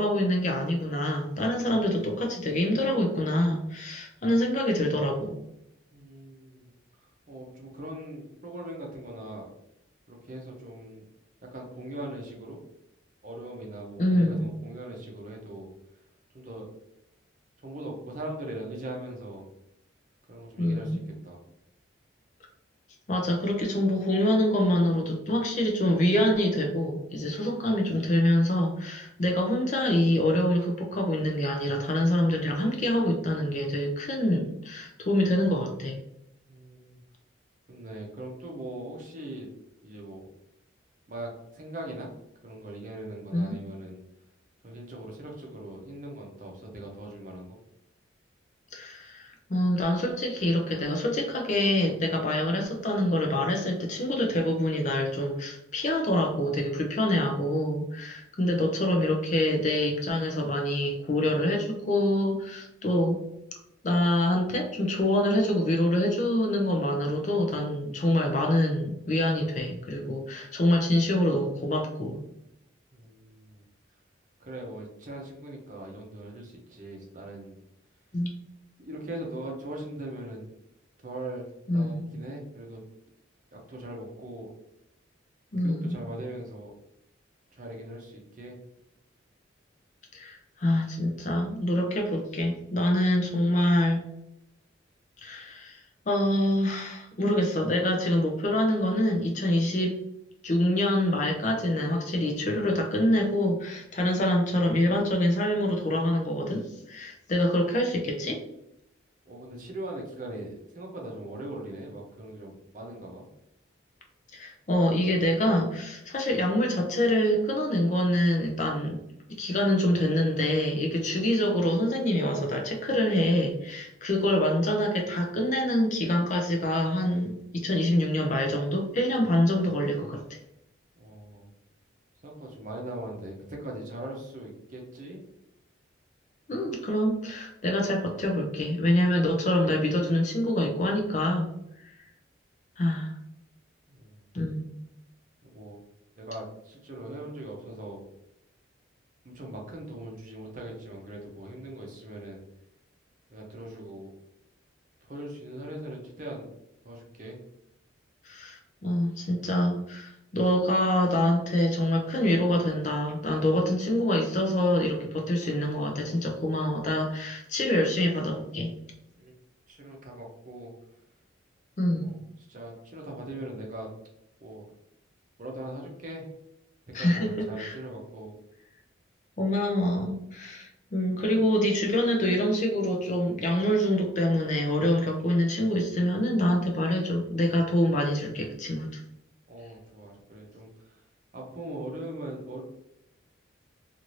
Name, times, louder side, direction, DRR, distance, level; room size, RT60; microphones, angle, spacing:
voice 1, 0.0-5.4 14.0-14.5 20.6-21.0 23.1-36.0 43.3-43.6 48.7-63.2 63.8-72.2 78.1-78.3 81.7-82.0 85.5-86.0 90.1-94.0 95.2-100.0 100.4-108.4 114.3-119.0 119.4-130.2 136.5-141.5 142.8-143.1 144.3-144.7 158.2-168.7 171.8-172.1 176.9-177.8 179.4-189.0, left 1 dB, 35° left, 2 dB, 0.4 m, -26 dB
voice 2, 5.9-6.7 7.3-9.5 10.1-11.0 11.5-12.6 13.2-15.7 16.3-16.7 17.6-19.4 20.3-21.4 36.5-37.0 37.7-39.5 39.8-40.2 41.1-42.1 42.4-44.0 44.6-47.6 72.9-73.6 74.4-77.6 78.8-80.5 81.0-82.8 83.5-84.5 85.6-86.7 87.5-88.6 109.3-113.3 131.0-131.5 132.2-135.2 143.9-144.2 145.4-145.8 146.2-148.0 149.2-152.4 153.3-154.1 155.0-156.5 156.8-157.4 169.2-169.3 169.7-170.7 172.0-172.2 172.5-173.9 174.4-174.7 175.4-176.3 177.0-178.3 189.5-191.0 191.3-192.6, right 1 dB, 40° right, 0 dB, 0.6 m, -40 dB
2.6 x 2.5 x 3.0 m, 0.81 s
head